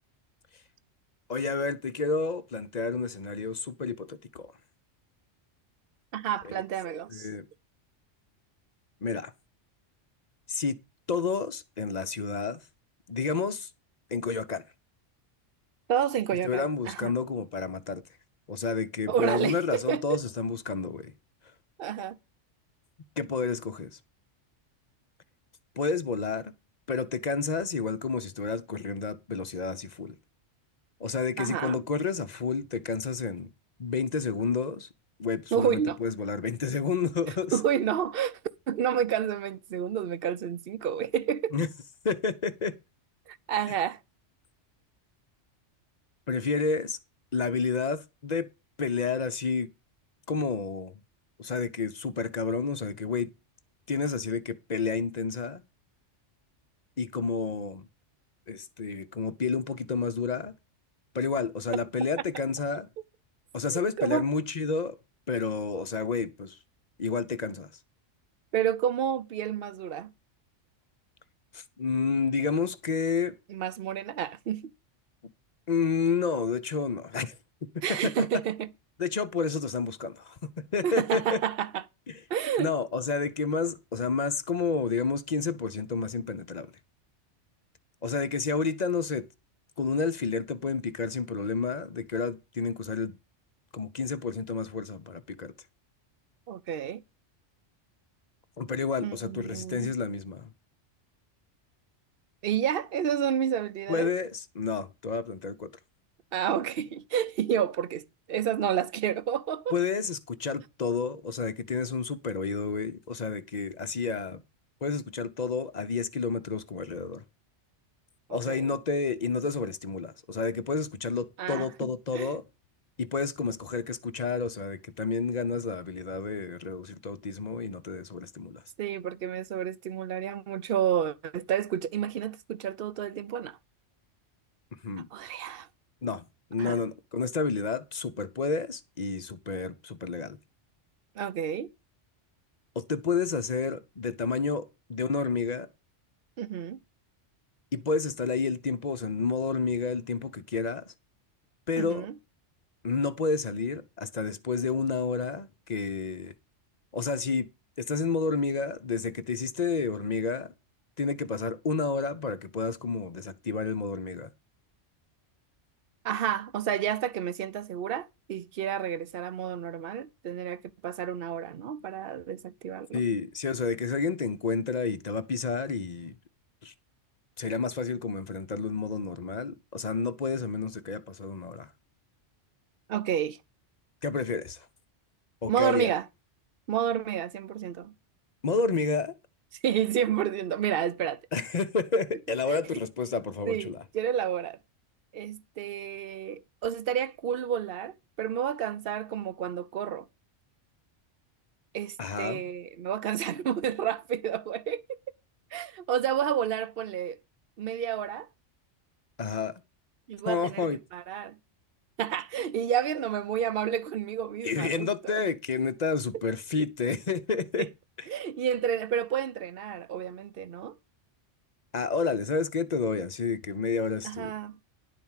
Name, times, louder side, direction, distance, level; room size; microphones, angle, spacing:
voice 1, 1.3-4.5 6.4-6.6 7.1-7.4 9.0-9.3 10.5-10.8 11.1-12.6 13.1-13.7 14.1-14.6 16.4-18.0 18.5-21.1 23.2-23.9 25.8-26.5 26.9-30.2 31.0-33.5 33.8-34.9 35.2-37.5 41.5-41.7 42.0-42.7 46.3-47.0 47.3-48.5 48.8-49.7 50.3-51.0 51.4-53.3 53.9-55.6 57.0-57.8 58.5-60.5 61.1-62.9 63.5-65.0 65.3-66.6 67.0-67.7 71.5-73.3 75.7-77.3 77.9-78.3 79.0-80.3 80.7-81.4 82.1-82.2 82.6-86.7 88.0-89.3 89.8-93.2 93.7-95.5 98.6-100.5 103.9-105.7 109.7-114.4 114.8-117.2 118.3-122.4 123.0-128.6 134.8-135.1 136.0-136.2 136.5-140.4 142.8-145.7 147.7-150.8 151.7-152.1 152.8-156.3 156.9-157.5 157.8-160.5 161.0-164.3 172.9-176.1 176.6-176.7 177.4-181.7 184.0-184.7 185.4-185.9 188.4-189.1 191.3-193.8 202.0-202.4 209.2-209.5 210.3-210.8 214.4-217.7 221.7-224.3, left 5 dB, 45° left, 0.7 m, -30 dB
voice 2, 6.1-7.3 15.9-17.1 19.1-20.2 21.8-22.2 31.4-31.8 35.5-36.0 37.3-38.4 38.7-41.5 43.3-44.0 63.7-64.2 68.5-70.1 73.5-74.7 77.8-78.7 80.8-81.8 82.3-82.7 96.5-97.0 99.0-99.9 102.4-104.1 106.3-109.8 118.3-118.7 121.4-121.9 122.1-122.4 128.8-133.6 135.1-135.7 136.6-136.8 141.2-141.7 146.4-146.8 151.8-152.1 166.0-173.0 182.9-183.4 185.5-186.0 186.7-187.9 189.6-191.2 192.5-192.6 193.5-194.6 195.1-200.1 201.7-205.0 205.5-207.2 207.6-208.3 210.1-210.7 210.9-211.4 212.0-215.2 217.6-217.7 218.1-220.7 224.0-224.6, right 9 dB, 55° right, 0.8 m, -30 dB
11.0 x 4.6 x 7.2 m
omnidirectional pair, 1.2 m